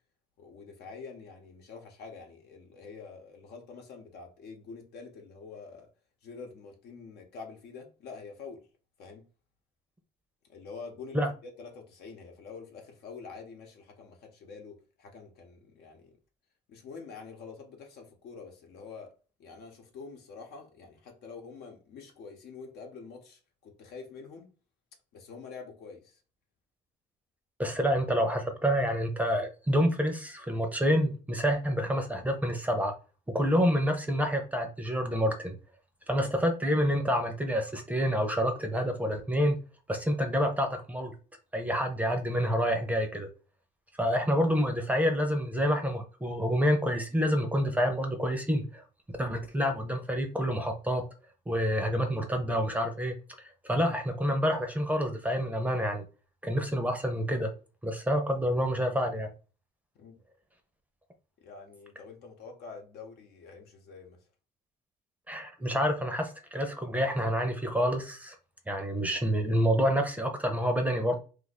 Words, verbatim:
ودفاعيا يعني مش اوحش حاجه. يعني ال- هي الغلطه مثلا بتاعت ايه الجون التالت اللي هو جيرارد مارتين كعبل فيه ده، لا هي فاول، فاهم؟ اللي هو الجون اللي في لا الدقيقه تلاتة وتسعين، هي في الاول وفي الاخر فاول عادي ماشي، الحكم ما خدش باله، الحكم كان يعني مش مهم. يعني الغلطات بتحصل في الكوره، بس اللي هو يعني انا شفتهم الصراحه، يعني حتى لو هم مش كويسين وانت قبل الماتش كنت خايف منهم، بس هم لعبوا كويس. بس لا، انت لو حسبتها يعني انت دومفريس في الماتشين مساهم بخمس اهداف من السبعه، وكلهم من نفس الناحيه بتاعت جيرارد مارتن. فانا استفدت ايه من ان انت عملت لي اسيستين او شاركت بهدف ولا اتنين، بس انت الجبهه بتاعتك ملط، اي حد يعدي منها رايح جاي كده. فاحنا برضو دفاعيا لازم زي ما احنا مه- هجوميا كويسين، لازم نكون دفاعيا برضو كويسين. انت بتلعب قدام فريق كله محطات وهجمات مرتده ومش عارف ايه. فلا، احنا كنا امبارح وحشين خالص دفاعيا من امانه يعني. كان نفسي نبقى احسن من كده، بس هو قدر الله مش هيفعل يعني. مم. يعني طب انت متوقع الدوري هيمشي ازاي مثلا؟ مش عارف، انا حاسس الكلاسيكو الجاي احنا هنعاني فيه خالص. يعني مش م- الموضوع نفسي اكتر ما هو بدني برضه.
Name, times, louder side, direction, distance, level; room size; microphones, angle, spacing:
voice 1, 0.4-5.9 6.2-8.6 9.0-9.2 10.5-16.1 16.7-19.1 19.4-24.5 25.1-26.2 59.9-60.1 61.4-64.2, left 5 dB, 75° left, 1.0 m, -46 dB
voice 2, 27.6-32.9 33.3-35.6 36.1-39.6 39.9-41.1 41.5-43.3 44.0-51.0 51.5-56.0 56.4-57.5 57.8-59.3 65.3-68.4 68.7-71.1, equal, 10° right, 0.6 m, -28 dB
2.5 x 2.5 x 4.1 m
cardioid pair, 110°, 17 cm